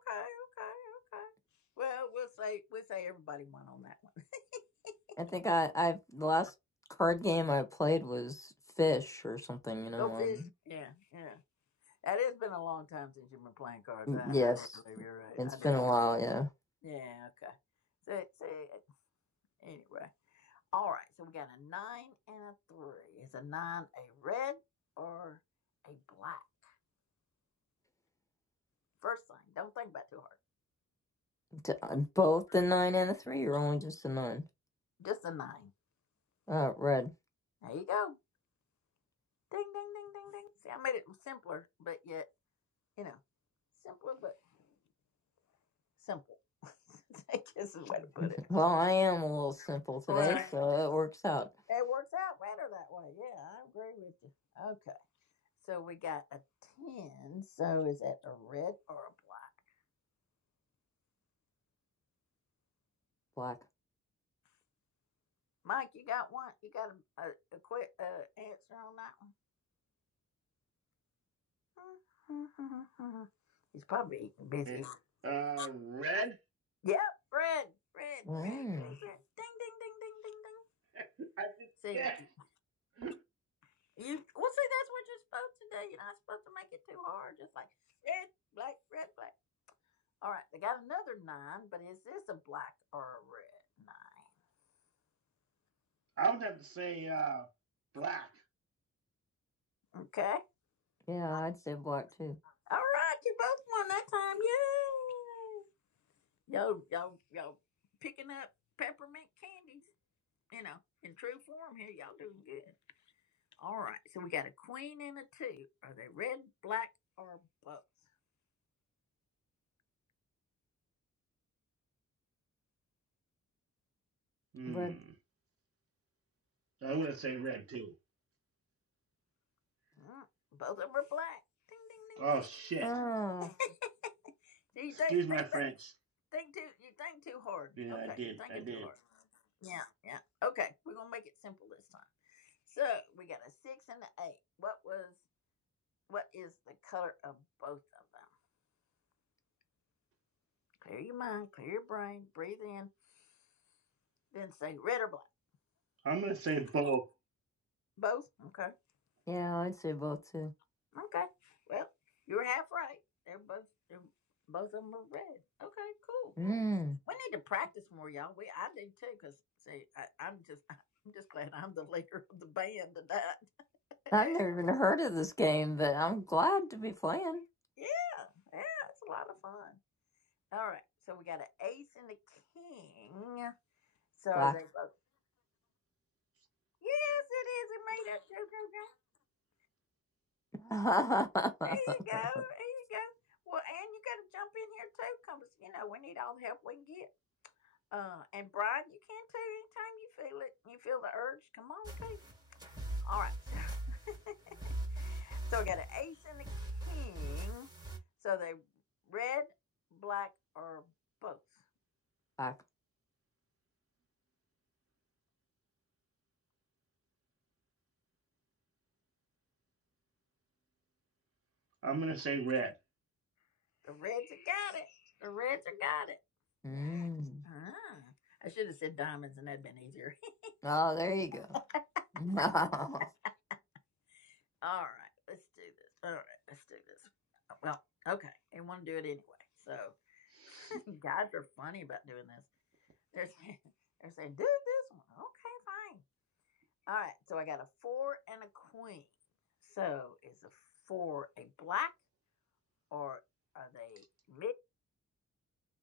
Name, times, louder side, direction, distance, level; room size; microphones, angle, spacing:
voice 1, 0.0-1.3 1.8-3.9 4.3-4.9 10.0-11.4 12.0-16.1 16.8-17.6 18.1-18.8 19.6-20.1 20.4-24.6 25.0-25.4 25.8-26.7 29.0-30.3 33.5-33.7 35.0-35.7 37.6-38.2 39.5-42.3 43.0-43.2 43.8-44.3 46.1-46.2 46.6-48.4 49.6-49.7 50.1-50.6 51.7-54.1 54.6-55.0 55.7-59.5 65.6-69.3 71.8-72.0 72.3-73.3 73.7-75.0 75.6-75.7 76.1-76.2 76.8-80.6 81.8-82.1 84.0-87.7 88.0-88.3 88.5-89.3 90.2-94.2 99.9-100.4 101.3-101.4 102.7-105.6 106.5-107.6 108.0-108.5 108.8-109.8 110.5-112.6 113.6-116.9 117.2-117.4 117.6-117.8 130.0-130.3 130.6-131.4 131.7-132.5 133.4-134.1 134.5-135.6 136.3-139.2 139.6-141.8 142.3-142.5 142.8-145.1 146.1-148.3 150.8-152.9 154.3-155.2 156.5-156.6 158.0-158.7 160.9-161.9 162.3-163.0 163.3-164.1 164.5-166.3 167.1-169.3 169.7-170.6 171.1-173.4 174.2-174.4 177.8-179.8 180.5-180.8 181.1-183.5 184.2-184.9 186.8-188.9 191.6-193.1 193.5-197.1 197.9-202.2 203.0-207.7 208.2-208.6 209.1-209.5 209.9-210.3 210.6-210.8 211.2-211.4 223.8-226.2 226.7-227.1 227.4-228.1 228.4-230.5 231.3-232.0 233.2-233.3 234.1-234.4 234.6-235.7 236.0-236.8 237.6-237.8 238.0-239.4 239.7-242.4 243.1-243.6 244.0-246.0 246.9-249.0 249.8-250.5 250.9-251.9 252.9-253.2 253.5-254.5, left 8 dB, 75° left, 0.5 m, -40 dB
voice 2, 5.2-6.5 7.0-10.4 14.1-14.8 15.4-16.5 31.6-34.4 36.5-37.1 48.2-51.5 63.4-63.6 78.2-79.0 101.1-102.4 124.7-125.0 132.8-133.5 159.3-160.5 166.4-167.0 174.1-177.4 184.4-184.5 190.6-191.8 212.4-212.5 226.6-227.4 230.6-231.4 232.2-233.0, left 1 dB, 10° left, 0.5 m, -32 dB
voice 3, 75.2-76.4 80.9-81.7 81.9-82.2 83.0-83.2 96.2-97.5 97.9-98.3 124.5-125.0 126.8-127.9 132.2-132.9 134.9-135.7 137.8-138.9 156.0-157.0 221.8-222.7 240.3-240.8, right 4 dB, 50° right, 0.9 m, -36 dB
sound 1, 201.8-208.0, right 1 dB, 15° right, 0.9 m, -40 dB
3.3 x 2.5 x 3.5 m
wide cardioid pair, 165°, 29 cm